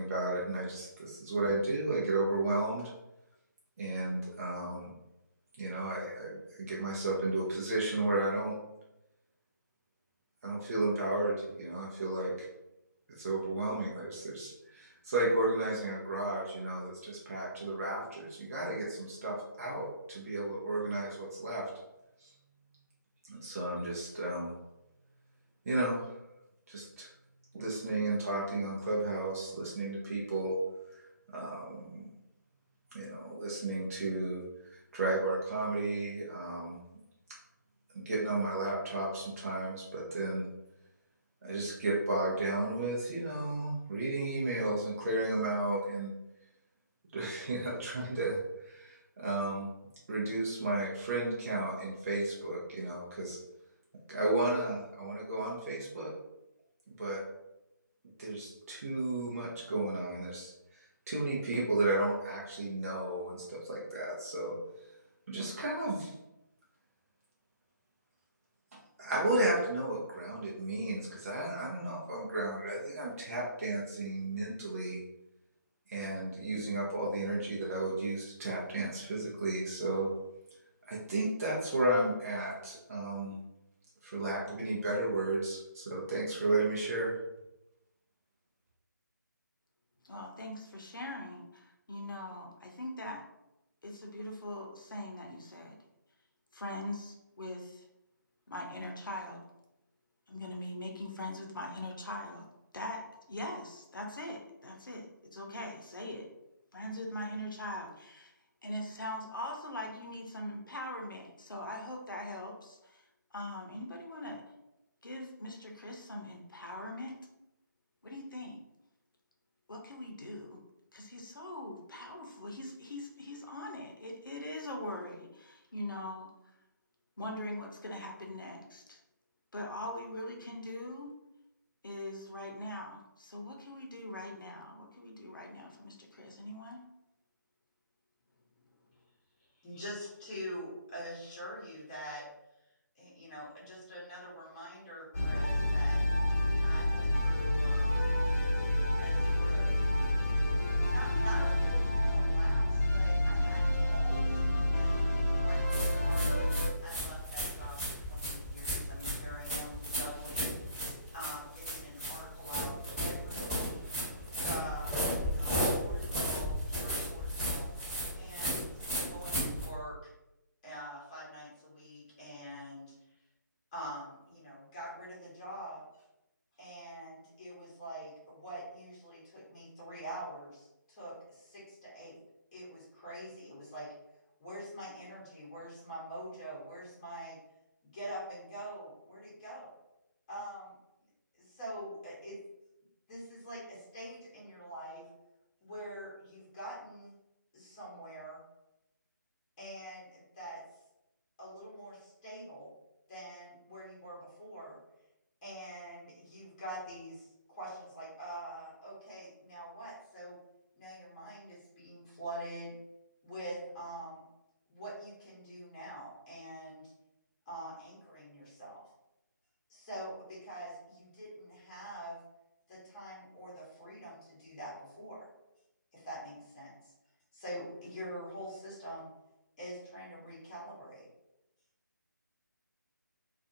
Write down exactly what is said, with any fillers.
about it, and I just this is what I do. I get overwhelmed, and um, you know, I, I, I get myself into a position where I don't I don't feel empowered. You know, I feel like it's overwhelming. There's there's it's like organizing a garage, you know, that's just packed to the rafters. You got to get some stuff out to be able to organize what's left. And so I'm just, um, you know, just listening and talking on Clubhouse, listening to people, um, you know, listening to Dry Bar Comedy. Um, I'm getting on my laptop sometimes, but then I just get bogged down with, you know, reading emails and clearing them out, and, you know, trying to um, reduce my friend count in Facebook, you know, because I wanna I wanna go on Facebook, but there's too much going on. There's too many people that I don't actually know and stuff like that. So I'm just kind of, I would have to know what grounded means, because I, I don't know if I'm grounded. I think I'm tap dancing mentally and using up all the energy that I would use to tap dance physically. So I think that's where I'm at, um, for lack of any better words. So thanks for letting me share. Well, thanks for sharing. You know, I think that it's a beautiful saying that you said, friends with my inner child. I'm going to be making friends with my inner child. That, yes, that's it. That's it. It's okay. Say it. Friends with my inner child. And it sounds also like you need some empowerment. So I hope that helps. Um, anybody want to give Mister Chris some empowerment? What do you think? What can we do? Because he's so powerful. He's he's he's on it. It it is a worry, you know, wondering what's going to happen next. But all we really can do is right now. So what can we do right now? What can we do right now for Mister Chris? Anyone? Just to assure you that, you know, just another reminder, Chris, that I went through, um, as you really, not, not a full collapse, but I had mold right before I left that job for twenty years. I mean, here I am, doubling, um, getting an article out every week, uh, cortisol, pure cortisol, and going to work uh, five nights a week, and um, you know, got rid of the job, and it was like what usually took me three hours took six to eight. It was crazy. It was like, where's my energy? Where's my mojo? Where's my get up and go? Where'd it go? Um, so uh, it's this is like a stage in your life where you've gotten somewhere, and that's a little more stable than where you were before, and you've got these questions like, uh okay, now what? So now your mind is being flooded with um what you can do now, and uh anchoring yourself. So because you didn't have the time or the freedom to do that before, if that makes sense. So your whole system is trying to recalibrate.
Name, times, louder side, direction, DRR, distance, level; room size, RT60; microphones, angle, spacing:
voice 1, 0.0-2.9 3.8-4.9 5.6-8.6 10.4-12.5 13.1-21.6 22.2-22.3 23.3-24.5 25.7-26.0 26.7-27.1 27.5-30.6 31.3-32.0 32.9-34.4 34.7-36.8 37.9-40.5 41.4-46.1 47.1-48.4 48.7-49.7 50.1-53.4 54.1-56.1 57.0-57.2 58.2-60.5 61.1-64.5 65.3-66.1 69.0-75.0 75.9-80.1 80.9-83.4 84.0-87.1, right 2 dB, 45° right, -4 dB, 0.6 m, -33 dB
voice 2, 90.0-93.3 93.8-95.8 96.5-97.9 98.5-99.4 100.3-102.5 102.7-106.3 106.7-108.3 108.6-113.0 113.3-114.4 115.0-117.2 118.0-118.6 119.7-120.6 120.9-126.3 127.2-129.0 129.5-131.1 131.8-136.8, left 1 dB, 85° left, 1 dB, 0.7 m, -41 dB
voice 3, 139.6-142.2 142.9-146.0 146.6-148.0 149.0-149.9 150.9-156.4 156.8-160.5 161.1-163.8 164.4-167.7 168.1-170.1 170.6-172.9 173.7-176.0 176.5-182.2 182.5-183.9 184.4-187.4 187.8-189.7 190.3-190.7 191.3-192.4 193.1-195.1 195.6-197.1 197.5-198.4 199.6-200.6 201.4-202.7 203.1-204.8 205.4-210.4 210.8-212.8 213.2-214.3 214.7-216.9 217.5-218.8 219.7-222.2 222.7-225.2 225.9-226.9 227.3-229.1 229.6-231.1, right 1 dB, 25° left, -6 dB, 1.0 m, -45 dB
sound 1, 145.1-156.7, left 1 dB, 45° left, 0.6 m, -28 dB
sound 2, 155.7-169.7, equal, 5° right, 1.2 m, -35 dB
2.5 x 2.4 x 2.5 m, 0.90 s
figure-of-eight pair, 155°, 11 cm